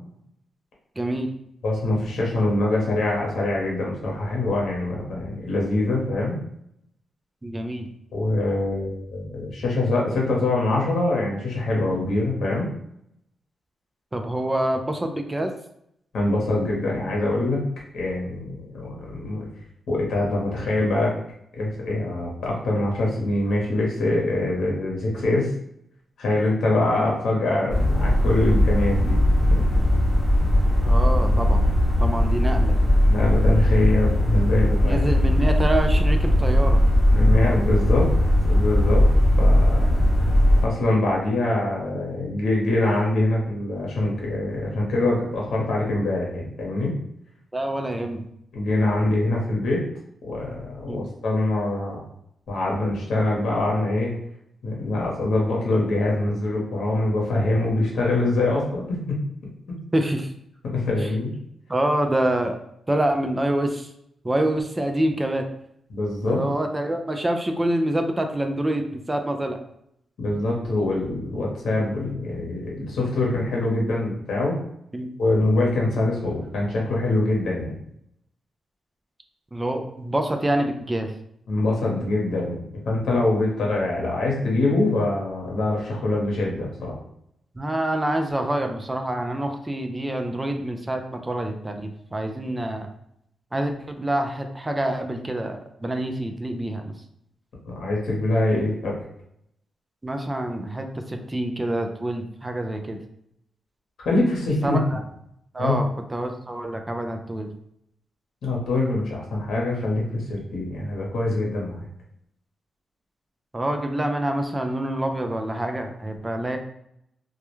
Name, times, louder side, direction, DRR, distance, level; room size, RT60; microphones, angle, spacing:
voice 1, 1.0-1.3 7.4-7.9 14.1-15.5 30.8-31.7 32.0-32.7 34.8-36.9 47.5-48.3 50.9-51.0 59.9-60.3 61.0-61.1 61.7-62.6 62.9-63.9 64.2-65.5 66.3-69.6 74.9-75.1 79.5-81.1 87.6-92.9 93.5-96.9 100.0-103.0 104.6-105.0 105.5-107.5 113.5-116.6, right 1 dB, 15° right, 4 dB, 0.3 m, -26 dB
voice 2, 1.6-6.4 8.1-12.7 16.1-17.6 17.9-19.5 19.9-21.1 21.5-25.5 26.2-29.2 29.5-29.6 33.1-35.0 37.1-38.1 38.5-39.0 39.4-39.8 40.6-46.9 48.5-49.8 50.2-52.0 52.5-54.1 54.6-59.2 60.6-61.3 65.9-66.5 70.2-74.5 75.2-77.7 81.5-86.9 97.7-99.0 104.0-104.8 105.6-105.8 108.4-111.8, left 2 dB, 75° left, -3 dB, 0.8 m, -24 dB
sound 1, 27.7-40.7, left 1 dB, 20° left, 0.8 m, -19 dB
2.3 x 2.1 x 3.0 m, 0.75 s
wide cardioid pair, 125°, 0 cm